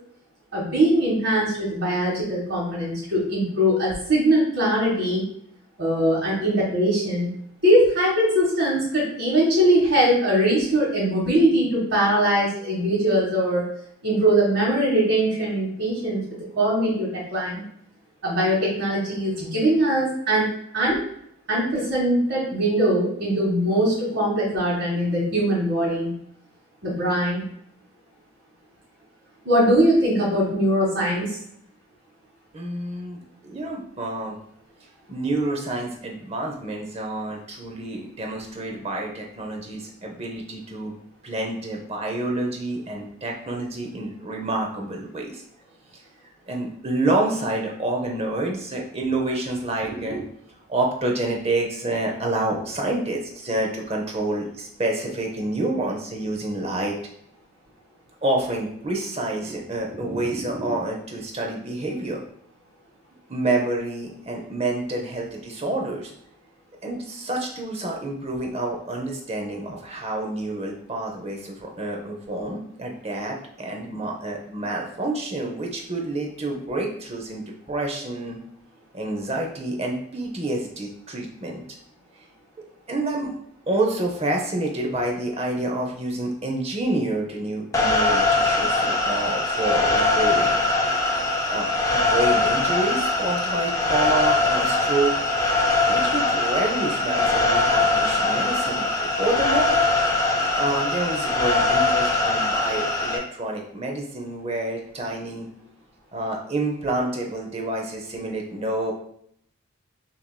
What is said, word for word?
uh, being enhanced with biological components to improve a signal clarity uh, and integration. These hybrid systems could eventually help uh, restore a mobility to paralyzed individuals or improve the memory retention in patients with cognitive decline. Uh, biotechnology is giving us an un- unprecedented window into most complex organ in the human body, the brain. What do you think about neuroscience? Mm, you know, uh, neuroscience advancements uh, truly demonstrate biotechnology's ability to blend uh, biology and technology in remarkable ways. And alongside organoids, uh, innovations like uh, optogenetics uh, allow scientists uh, to control specific neurons using light, offering precise uh, ways uh, to study behavior, memory, and mental health disorders. And such tools are improving our understanding of how neural pathways fo- uh, form, adapt, and ma- uh, malfunction, which could lead to breakthroughs in depression, anxiety, and P T S D treatment. And I'm also fascinated by the idea of using engineered new neural tissues uh, for repairing uh, brain injuries caused by trauma or stroke, which could revolutionize rehabilitation medicine. Furthermore, uh, there is growing interest in bioelectronic medicine where tiny uh, implantable devices simulate nerve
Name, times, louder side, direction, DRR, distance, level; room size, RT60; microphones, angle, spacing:
voice 1, 0.5-5.2 5.8-7.3 7.6-13.7 14.0-16.2 16.5-17.6 18.2-21.0 21.5-26.1 26.8-27.4 29.4-31.4, right 1 dB, 65° right, -8 dB, 1.4 m, -21 dB
voice 2, 32.5-34.4 35.1-40.9 41.2-45.4 46.5-50.3 50.7-57.0 58.2-62.2 63.3-66.1 66.8-78.4 78.9-81.6 82.9-83.3 83.7-90.5 91.5-95.2 95.9-99.8 100.5-105.5 106.1-108.9, right 2 dB, 30° right, 0 dB, 0.7 m, -28 dB
sound 1, 87.7-103.2, left 2 dB, 15° left, 0.4 m, -22 dB
5.8 x 2.8 x 2.2 m, 0.69 s
head